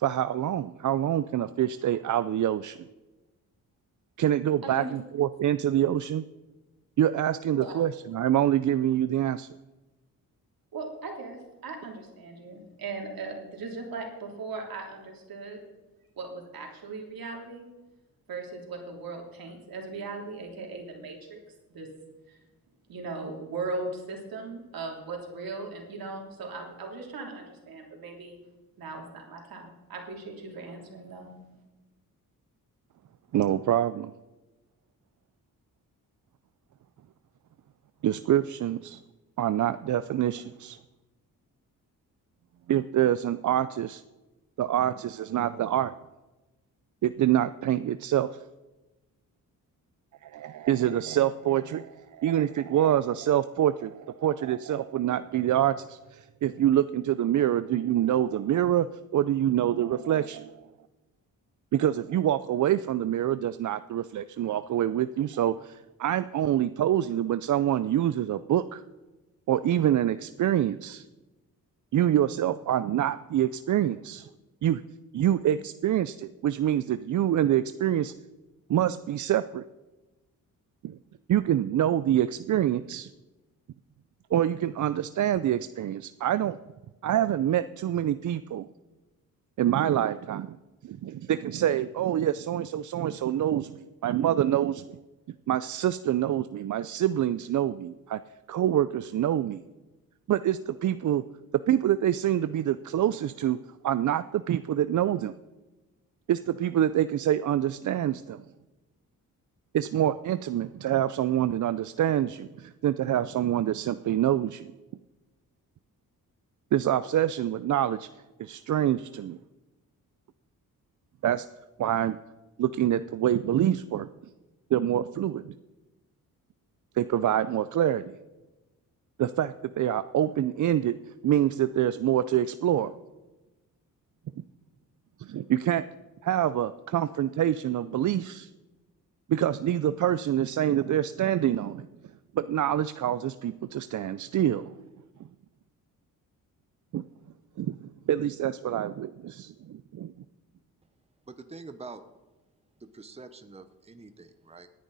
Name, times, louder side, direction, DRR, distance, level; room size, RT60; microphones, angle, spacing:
voice 1, 0.0-2.8 4.2-6.2 7.0-9.5 33.3-34.1 38.0-39.0 39.4-40.8 42.7-44.0 44.6-45.9 47.0-48.3 50.2-60.6 61.7-68.8 69.5-71.0 71.9-74.3 74.6-74.8 75.1-78.1 78.7-79.6 80.8-81.0 81.3-83.1 84.3-86.6 87.0-88.7 89.6-90.6 90.8-95.0 95.5-98.2 98.5-99.6 100.3-101.2 101.7-103.6 103.8-105.3 106.3-108.4 109.7-114.7 116.7-118.1 118.4-119.4 121.2-121.5 121.8-122.2 122.6-124.1 124.7-125.5 127.0-128.2 129.2-132.9 135.2-135.8 136.2-138.5 139.3-141.9 142.3-144.7 146.9-147.0 147.6-150.1, right 11 dB, 55° right, 14 dB, 0.5 m, -26 dB
voice 2, 4.6-5.0 7.5-7.7 10.7-15.6 16.2-17.7 18.3-21.4 21.7-21.9 22.3-22.4 22.9-28.4 28.8-31.3, right 3 dB, 75° right, 1 dB, 3.2 m, -38 dB
voice 3, 151.3-152.0 152.8-154.7, right 3 dB, 20° right, 10 dB, 0.9 m, -45 dB
19.0 x 10.0 x 4.1 m, 1.1 s
cardioid pair, 75°, 35 cm